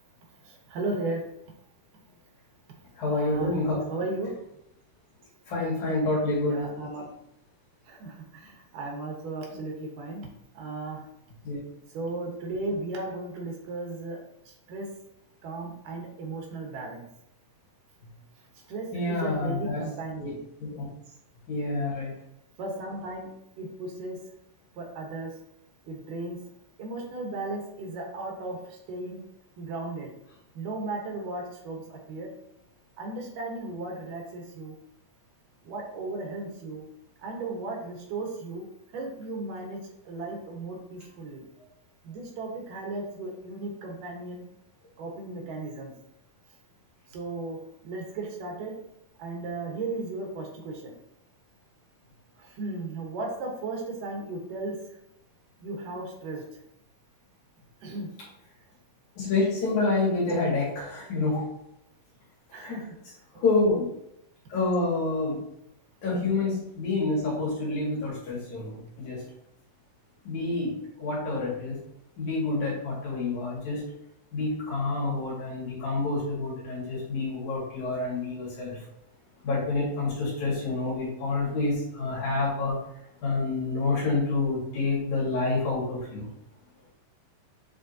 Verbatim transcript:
Hello there. How are you doing? How, how are you? Fine, fine, totally good. Yeah, I'm al- I'm also absolutely fine. Uh, Yeah. so today we are going to discuss uh, stress, calm, and emotional balance. Stress is a Yeah, daily that's companion. yeah, right. For some time, it pushes. For others, it drains. Emotional balance is the art of staying grounded, no matter what storms appear. Understanding what relaxes you, what overwhelms you, and what restores you help you manage life more peacefully. This topic highlights your unique companion coping mechanisms. So let's get started. And uh, here is your first question. Hmm, what's the first sign you tells you have stressed? It's very simple. I get a headache, you know. So, uh, a human being is supposed to live without stress, you know. Just be whatever it is, be good at whatever you are. Just be calm about and be composed about it, and just be what you are and be yourself. But when it comes to stress, you know, it always uh, have a, a notion to take the life out of you.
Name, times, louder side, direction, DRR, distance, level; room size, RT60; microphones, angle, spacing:
voice 1, 0.4-1.2 3.0-3.5 3.9-4.3 6.4-7.1 7.9-10.2 10.5-11.1 11.9-14.2 14.7-14.9 15.4-17.1 18.7-20.4 22.6-23.3 23.6-24.2 24.8-25.3 25.9-26.4 26.8-29.2 29.6-30.1 30.5-32.3 33.0-34.7 35.6-36.8 37.2-38.6 38.9-41.5 42.0-44.4 45.0-45.9 47.1-48.8 49.2-50.9 52.4-54.8 55.6-56.4 57.8-58.1 62.5-62.9 63.3-63.5, right 2 dB, 75° right, 0 dB, 2.9 m, -35 dB
voice 2, 3.0-3.8 5.5-6.6 11.4-11.6 18.9-19.8 20.2-20.3 20.6-20.8 21.5-22.1 59.2-61.4 62.6-62.8 63.4-63.8 64.5-65.4 66.0-69.2 70.2-70.7 71.0-71.8 72.2-73.8 74.3-78.8 79.4-82.8 83.2-86.2, left 3 dB, 60° left, -5 dB, 3.4 m, -28 dB
8.2 x 4.8 x 2.8 m, 0.79 s
omnidirectional pair, 3.9 m